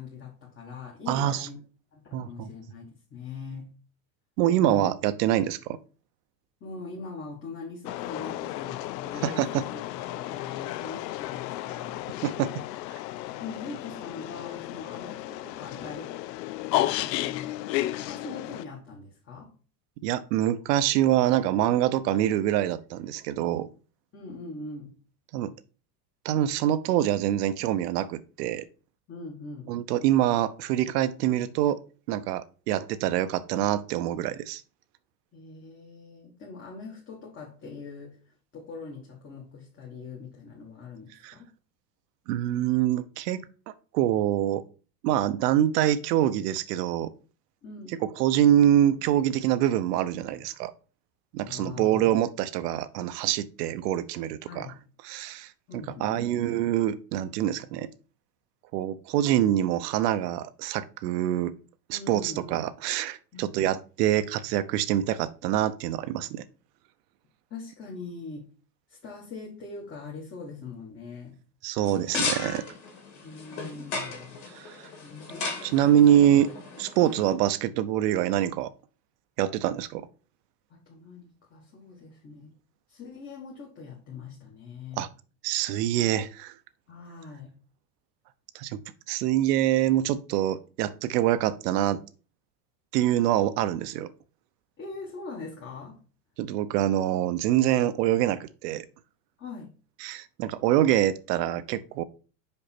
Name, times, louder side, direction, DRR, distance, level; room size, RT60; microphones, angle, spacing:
voice 1, 0.0-1.6 1.9-3.8 4.6-4.8 6.6-12.2 13.4-16.2 16.7-17.6 18.0-19.5 24.1-25.0 29.1-29.8 35.3-41.5 47.6-48.0 51.4-52.2 54.5-54.7 55.7-56.4 61.9-62.5 63.3-63.7 67.5-68.5 68.9-71.4 73.2-74.4 75.0-76.1 77.0-77.1 80.7-82.6 82.9-85.1 86.9-87.6 94.8-96.0 99.4-99.7, left 4 dB, 25° left, -2 dB, 1.4 m, -42 dB
voice 2, 1.1-1.5 2.1-2.5 4.4-5.8 9.2-9.6 12.2-12.6 20.0-23.7 25.3-25.5 26.2-28.7 29.7-31.8 32.1-34.6 41.2-41.3 42.3-43.5 43.9-44.6 45.0-47.1 48.0-50.7 51.3-54.7 55.0-57.9 58.7-61.5 61.9-66.4 71.6-72.6 74.5-74.9 75.6-76.5 76.8-78.7 79.4-80.1 85.0-85.1 85.4-86.5 88.5-88.8 89.1-92.0 92.9-94.1 96.4-98.9 100.0-102.0, right 12 dB, 75° right, 13 dB, 0.8 m, -25 dB
sound 1, 7.8-18.6, left 15 dB, 90° left, 0.6 m, -33 dB
sound 2, 71.8-77.3, left 4 dB, 60° left, 2.6 m, -35 dB
5.4 x 5.3 x 4.3 m, 0.36 s
supercardioid pair, 145°, 49 cm